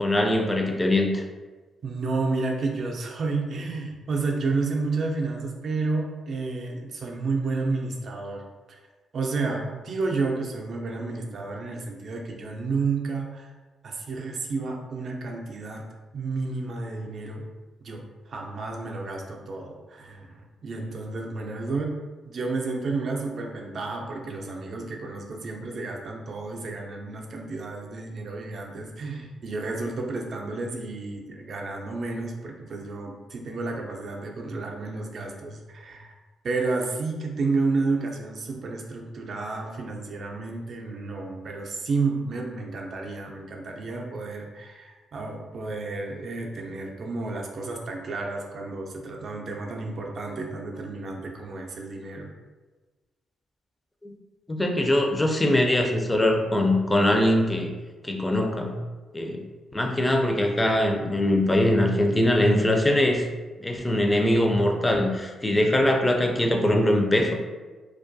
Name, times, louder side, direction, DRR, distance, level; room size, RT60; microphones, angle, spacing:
voice 1, 0.0-1.2 54.0-54.1 54.5-57.7 58.0-58.8 59.1-59.4 59.7-63.3 63.6-67.3, left 1 dB, 20° left, 3 dB, 0.4 m, -22 dB
voice 2, 1.8-8.4 8.7-8.8 9.1-13.5 13.8-15.8 16.1-17.4 17.8-21.9 22.3-36.1 36.4-52.3, right 3 dB, 60° right, 1 dB, 0.4 m, -31 dB
2.3 x 2.2 x 2.5 m, 1.3 s
supercardioid pair, 55°, 0 cm